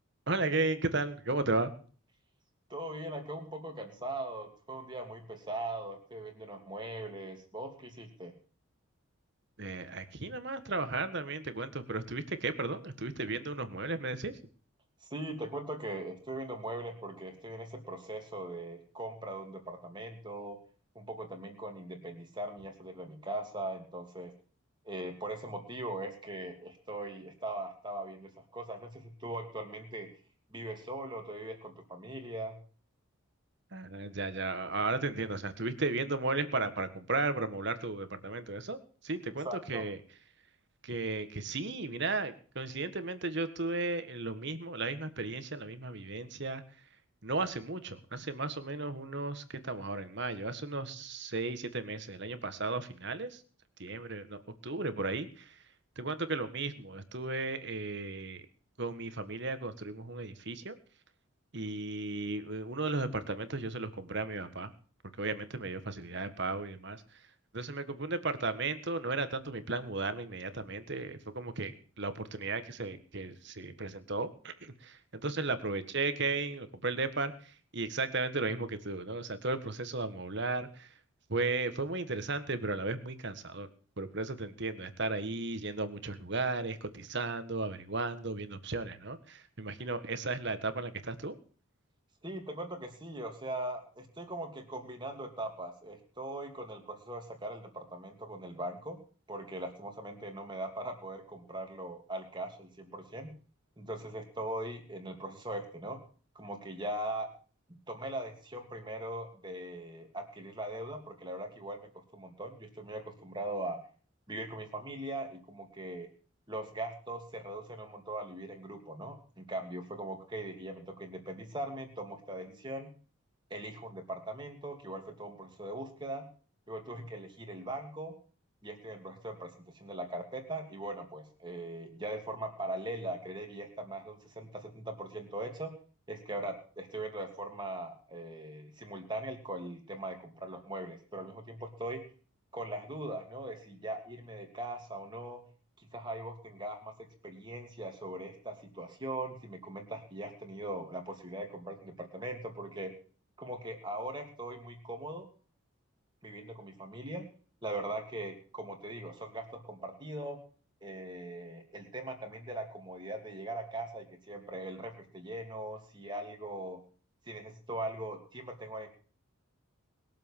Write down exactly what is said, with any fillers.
Hola, Kevin, ¿qué tal? ¿Cómo te va? Todo bien, acá un poco cansado. Fue un día muy pesado. Estuve viendo unos muebles. ¿Vos qué hiciste? Eh, aquí nomás trabajando también te cuento, pero ¿estuviste qué, perdón? ¿Estuviste viendo unos muebles, me decís? Sí, te cuento que estoy viendo muebles porque estoy en ese proceso de compra de un departamento, un poco también con independizarme y ya salir de mi casa. Entonces, eh, por ese motivo es que estoy, estaba, estaba viendo esas cosas. No sé si tú actualmente vives solo o te vives con tu familia. Ah, ya, ya, ahora te entiendo. O sea, ¿estuviste viendo muebles para, para comprar, para amoblar tu departamento, eso? Sí, te cuento que, Exacto. que, que sí, mira, coincidentemente yo tuve lo mismo, la misma experiencia, la misma vivencia, no hace mucho, hace más o menos unos, ¿qué estamos ahora en mayo? Hace unos seis, siete meses, el año pasado a finales, septiembre, no, octubre, por ahí. Te cuento que lo mismo, estuve eh, con mi familia, construimos un edificio y eh, uno de los departamentos yo se los compré a mi papá, porque obviamente me dio facilidad de pago y demás. Entonces me compré un departamento, no era tanto mi plan mudarme inmediatamente, fue como que la oportunidad que se, que se presentó. Entonces la aproveché, Kevin, lo compré el depar y exactamente lo mismo que tú, ¿no? O sea, todo el proceso de amoblar fue, fue muy interesante, pero a la vez muy cansador. Pero por eso te entiendo, estar ahí yendo a muchos lugares, cotizando, averiguando, viendo opciones, ¿no? Me imagino, ¿esa es la etapa en la que estás tú? Sí, te cuento que sí, o sea, estoy como que combinando etapas. Estoy con el proceso de sacar el departamento con el banco, porque lastimosamente no me da para poder comprarlo al cash al cien por ciento. Entonces estoy en el proceso este, ¿no? Como que ya tomé la decisión primero de adquirir la deuda, porque la verdad que igual me costó un montón. Yo estoy muy acostumbrado a vivir con mi familia y como que los gastos se reducen un montón al vivir en grupo, ¿no? En cambio, fue como que ok, ya me toca independizarme, tomo esta decisión, elijo un departamento, que igual fue todo un proceso de búsqueda, luego tuve que elegir el banco, ya estoy en el proceso de presentación de la carpeta, y bueno, pues eh, ya de forma paralela, creeré que ya está más de un sesenta-setenta por ciento hecho, es que ahora estoy viendo de forma eh, simultánea el, con el tema de comprar los muebles, pero al mismo tiempo estoy con las dudas, ¿no? De si ya irme de casa o no. Quizás ahí vos tengas más experiencia sobre esta situación, si me comentas que ya has tenido la posibilidad de comprarte un departamento, porque como que ahora estoy muy cómodo viviendo con mi familia. La verdad que, como te digo, son gastos compartidos. Eh, el tema también de la comodidad de llegar a casa y que siempre el refri esté lleno, si algo, si necesito algo, siempre tengo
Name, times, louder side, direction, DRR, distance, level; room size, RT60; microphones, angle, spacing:
voice 1, 0.3-1.7 9.6-14.4 33.7-40.0 40.8-46.6 47.2-53.4 53.8-55.6 56.0-58.4 58.8-60.8 61.5-64.7 65.2-67.0 67.5-80.9 81.3-83.7 84.0-91.4, right 3 dB, 55° right, 11 dB, 1.6 m, -35 dB
voice 2, 2.7-8.3 15.0-20.6 20.9-24.3 24.8-30.1 30.5-32.6 39.4-39.9 92.2-99.0 99.3-103.4 103.8-106.0 106.3-107.3 107.9-113.8 114.3-116.1 116.5-122.9 123.5-126.3 126.7-128.1 128.6-135.8 136.1-142.0 142.5-145.4 145.8-152.9 153.4-155.3 156.2-157.3 157.6-160.4 160.8-166.8 167.2-168.9, right 1 dB, 20° right, 4 dB, 2.9 m, -40 dB
21.5 x 7.7 x 7.3 m, 0.42 s
head